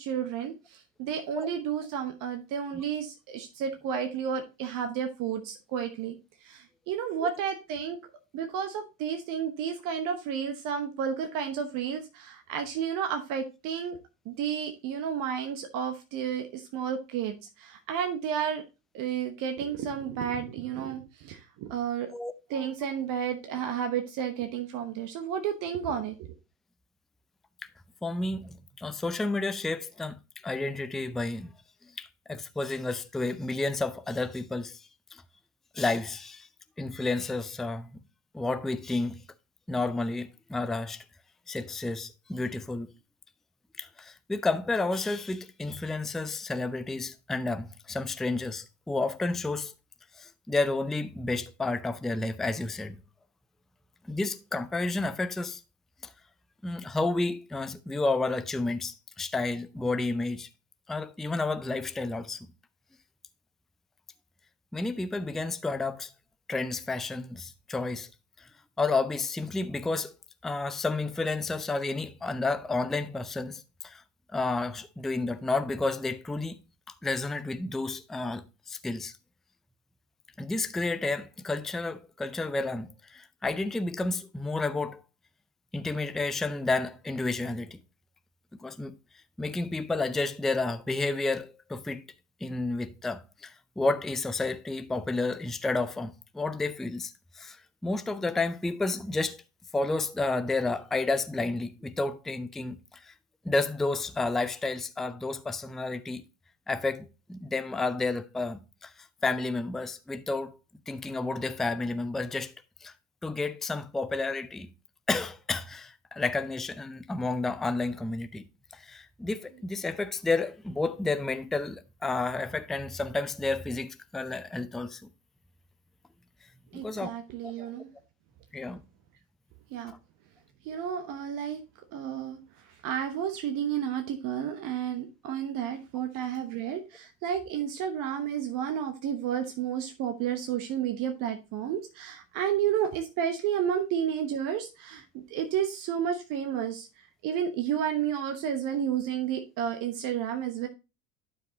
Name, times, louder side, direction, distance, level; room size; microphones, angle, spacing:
voice 1, 0.0-6.2 6.4-8.0 8.3-14.0 14.3-18.6 18.9-22.1 22.5-26.3 126.7-127.9 129.7-129.9 130.6-131.6 131.9-132.4 132.8-145.0 145.3-150.7, right 8 dB, 50° right, 1.0 m, -31 dB
voice 2, 22.1-22.6 28.0-30.2 30.4-31.5 32.0-34.8 35.1-35.2 35.7-36.5 36.8-37.9 38.3-39.2 39.7-41.0 41.5-42.9 43.8-49.7 50.2-53.0 54.1-55.6 56.0-56.1 56.6-60.5 60.9-62.5 64.7-66.1 66.5-68.1 68.4-68.5 68.8-70.1 70.4-74.0 74.3-76.6 77.0-79.1 80.4-85.0 85.7-87.8 88.6-88.9 89.4-92.0 92.4-99.4 99.7-103.1 103.4-106.2 106.7-110.6 110.9-112.5 112.8-112.9 113.2-114.7 115.1-118.4 118.7-125.0 126.7-127.1 127.4-127.5 128.5-128.8 129.9-130.0, left 3 dB, ahead, 0.4 m, -31 dB
11.5 x 4.9 x 2.8 m
figure-of-eight pair, 65°, 40 cm